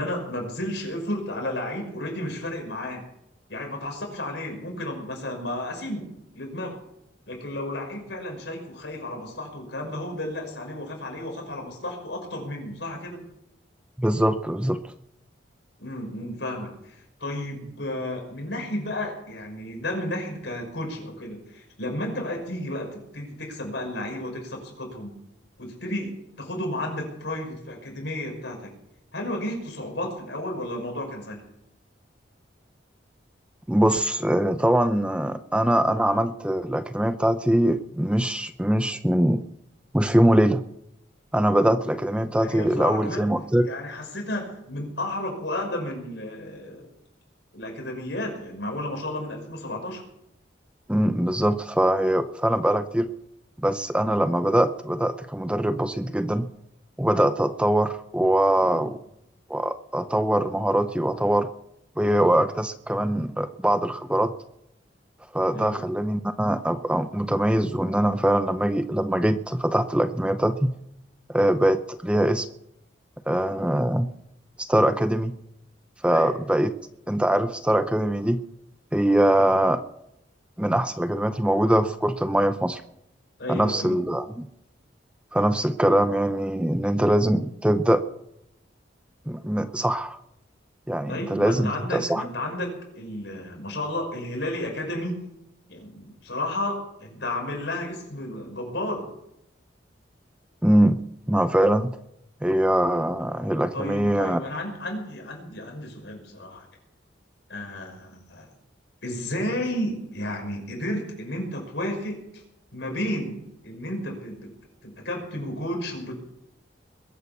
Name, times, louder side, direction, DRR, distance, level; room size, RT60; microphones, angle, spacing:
voice 1, 0.0-3.0 3.5-6.1 6.3-6.8 7.3-13.2 15.8-25.1 25.6-28.7 29.1-31.4 42.1-43.3 43.6-46.9 47.5-50.0 58.6-58.9 65.5-65.8 76.1-76.3 83.4-84.0 91.1-95.3 95.7-99.1 103.7-106.7 107.5-108.5 109.0-112.4 112.7-114.5 114.8-116.2, left 1 dB, 70° left, 2 dB, 5.9 m, -32 dB
voice 2, 14.0-14.9 33.7-39.4 39.9-40.6 41.3-43.7 50.9-53.1 53.6-56.5 57.0-59.0 59.5-61.5 62.0-64.3 65.3-70.7 71.3-72.5 73.3-74.1 74.6-75.3 76.0-76.7 77.1-78.4 78.9-79.8 80.6-82.8 83.5-84.5 85.3-88.0 89.3-90.2 90.9-92.2 100.6-101.0 101.3-102.0 102.4-104.4, right 1 dB, 5° right, 10 dB, 0.5 m, -22 dB
21.5 x 9.0 x 7.0 m, 0.80 s
head